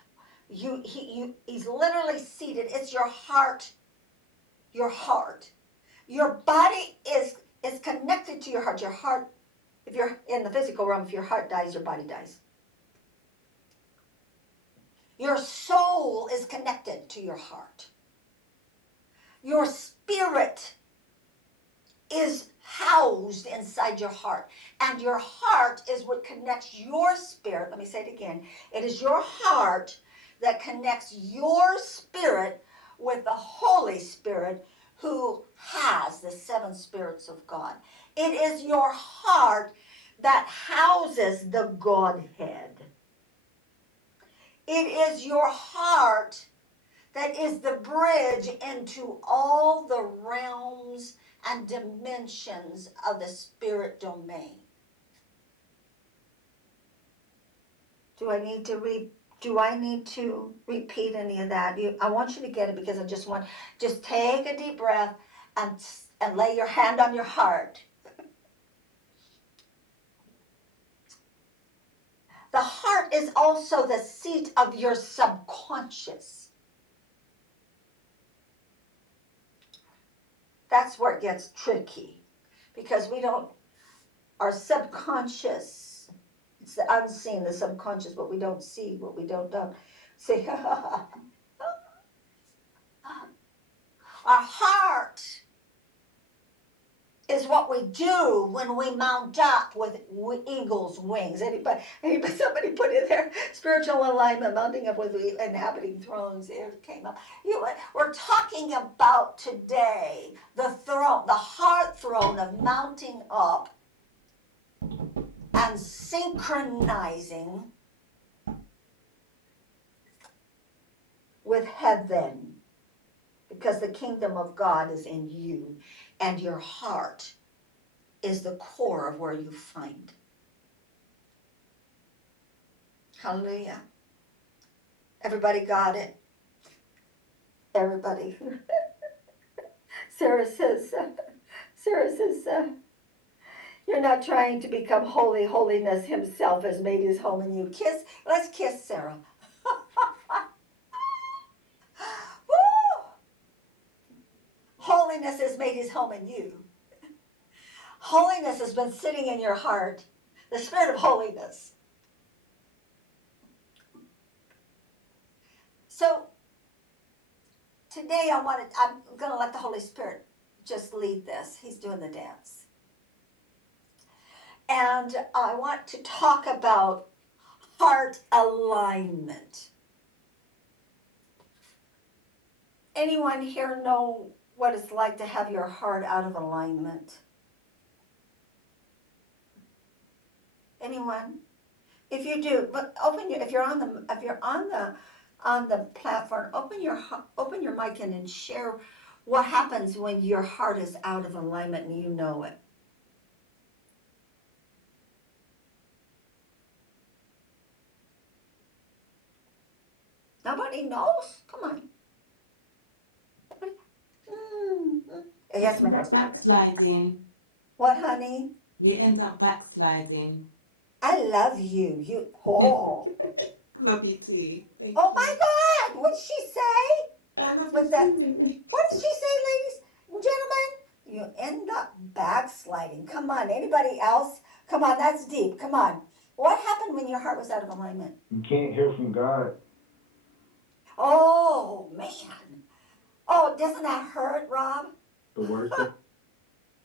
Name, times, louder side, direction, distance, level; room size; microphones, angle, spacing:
voice 1, 0.5-3.7 4.7-5.3 6.1-7.3 7.6-9.2 9.9-12.3 15.2-17.6 19.4-20.7 22.1-29.8 30.4-34.6 35.0-42.7 44.7-46.4 47.1-51.1 51.4-54.5 58.2-59.0 59.4-67.7 72.3-76.1 80.7-82.0 82.8-83.5 84.4-86.0 86.8-89.7 90.2-91.0 91.6-91.8 93.0-93.2 94.0-95.4 97.3-113.6 115.5-117.7 121.4-122.5 123.6-127.3 128.2-130.0 133.2-133.8 135.2-136.1 137.7-138.8 139.9-141.1 141.5-142.7 143.4-149.2 149.6-150.4 150.9-151.4 152.0-153.1 154.8-156.6 157.6-159.9 160.5-161.5 166.0-166.2 167.9-170.1 170.7-172.3 174.3-177.0 177.8-179.6 182.9-184.3 184.6-187.2 190.8-191.3 192.1-195.1 195.4-202.5 210.4-211.8 213.6-213.7 214.3-215.2 215.5-216.0 217.8-218.5 221.0-223.0 224.9-227.1 227.7-228.0 228.7-229.8 230.1-230.8 231.1-234.3 234.7-236.0 236.4-238.1 241.0-242.4 243.3-244.9 245.7-245.9, equal, ahead, 4.2 m, -27 dB
sound 1, 111.8-111.9 112.2-112.8 114.8-117.1 118.5-118.6, right 7 dB, 65° right, 0.5 m, -31 dB
voice 2, 215.6-217.1 218.8-220.4 222.6-222.7 223.2-223.5 223.7-225.3 227.4-228.5, left 1 dB, 90° left, 0.9 m, -24 dB
voice 3, 238.3-239.5 245.4-245.8, left 2 dB, 50° left, 1.9 m, -26 dB
7.7 x 4.8 x 2.8 m
figure-of-eight pair, 90°, 0 cm